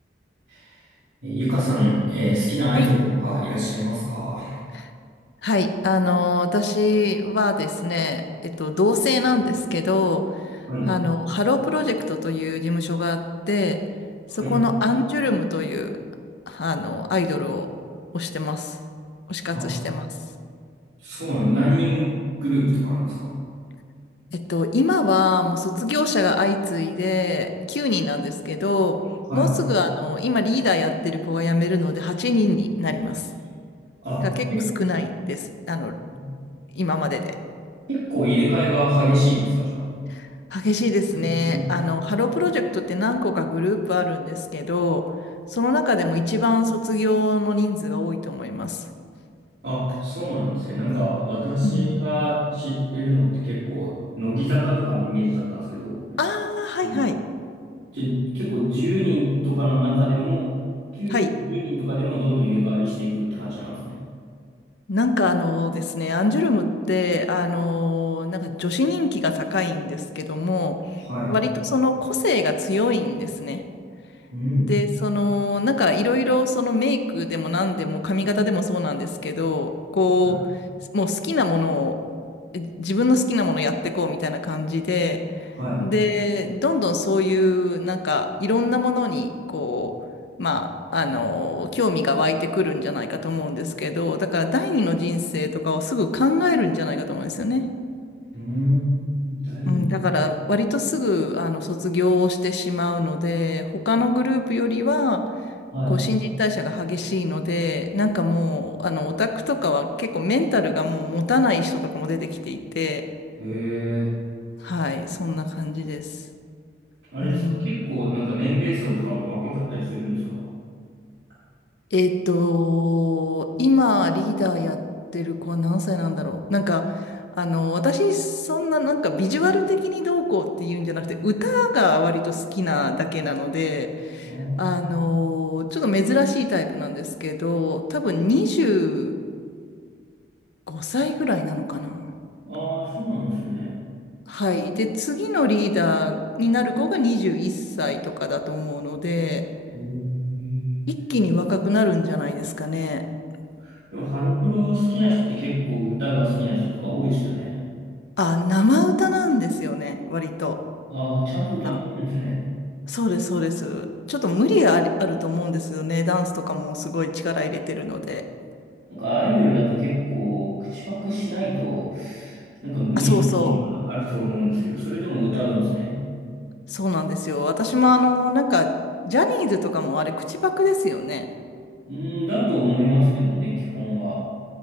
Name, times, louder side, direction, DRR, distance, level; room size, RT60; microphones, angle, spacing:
voice 1, 1.2-4.6 10.7-10.9 14.3-14.6 19.5-19.7 21.0-23.3 29.3-29.5 34.0-34.6 36.1-36.3 37.9-39.9 41.2-41.6 49.6-56.0 56.8-57.0 57.9-60.5 60.9-64.0 71.0-71.4 74.3-74.6 80.2-80.3 85.6-85.8 98.3-99.0 99.3-99.8 105.7-106.0 113.4-114.1 117.1-120.5 134.2-134.8 142.5-143.8 149.7-150.8 153.6-157.7 160.9-162.5 168.9-176.0 181.9-184.2, equal, 80° right, -11 dB, 2.0 m, -24 dB
voice 2, 5.4-10.2 10.9-13.2 13.5-13.8 14.3-15.9 16.5-17.7 18.1-18.8 19.3-20.0 24.3-29.0 29.3-33.2 34.2-34.5 34.8-35.9 36.8-37.2 40.2-45.0 45.5-48.8 51.6-52.0 56.2-57.2 61.1-61.3 64.9-70.8 71.3-73.6 74.5-80.4 80.9-82.0 82.5-85.2 85.8-89.9 90.4-97.6 99.7-105.2 105.9-113.0 114.6-116.1 117.2-117.6 121.9-124.8 125.1-139.1 140.7-142.1 144.3-149.4 150.9-153.0 158.2-160.6 161.6-161.8 162.9-168.2 173.0-173.6 176.7-178.7 179.1-181.2, left 3 dB, 75° left, 8 dB, 0.5 m, -23 dB
9.1 x 7.7 x 3.4 m, 2.1 s
head